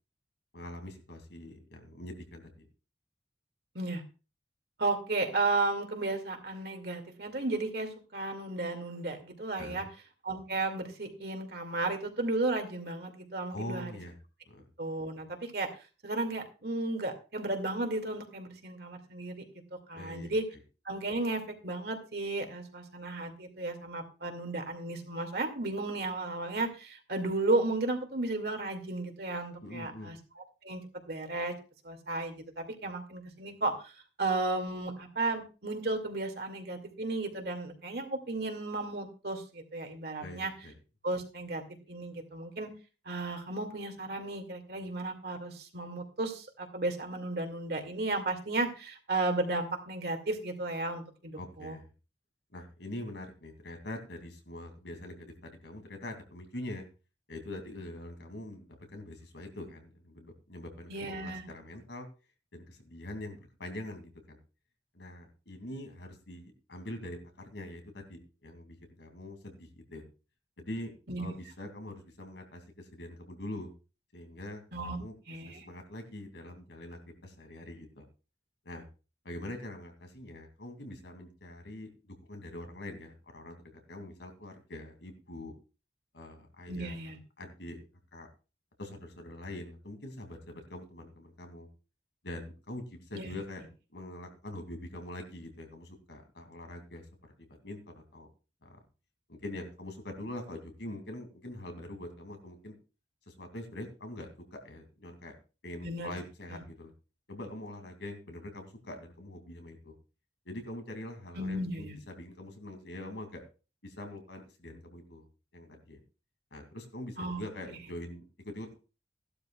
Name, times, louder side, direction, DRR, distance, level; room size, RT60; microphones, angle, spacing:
voice 1, 0.5-2.7 9.6-9.9 13.5-14.1 14.5-14.7 19.9-20.3 29.6-30.1 40.2-40.7 51.4-51.9 52.5-56.8 57.3-62.1 62.5-64.4 64.9-70.0 70.6-70.9 71.2-73.7 74.1-75.1 75.4-78.0 78.6-78.9 79.2-83.6 83.9-85.5 86.1-87.8 88.1-88.3 88.8-91.7 92.2-93.7 93.9-97.0 97.6-98.3 98.6-98.8 99.3-102.7 103.3-105.4 105.6-106.9 107.3-109.9 110.4-113.4 113.8-115.3 115.5-116.0 116.5-118.8, left 1 dB, 85° left, 5 dB, 2.7 m, -44 dB
voice 2, 4.8-9.8 10.2-13.9 14.8-15.7 16.0-19.5 19.9-20.4 20.8-30.8 31.1-31.5 31.8-33.9 34.2-40.5 41.0-41.6 41.9-42.7 43.1-51.8 60.9-61.4 71.1-71.3 74.7-75.0 75.3-75.7 86.7-87.2 93.1-93.3 105.8-106.1 111.4-112.0 117.2-117.4, right 2 dB, 60° right, 4 dB, 2.4 m, -34 dB
16.0 x 11.5 x 2.4 m, 0.32 s
head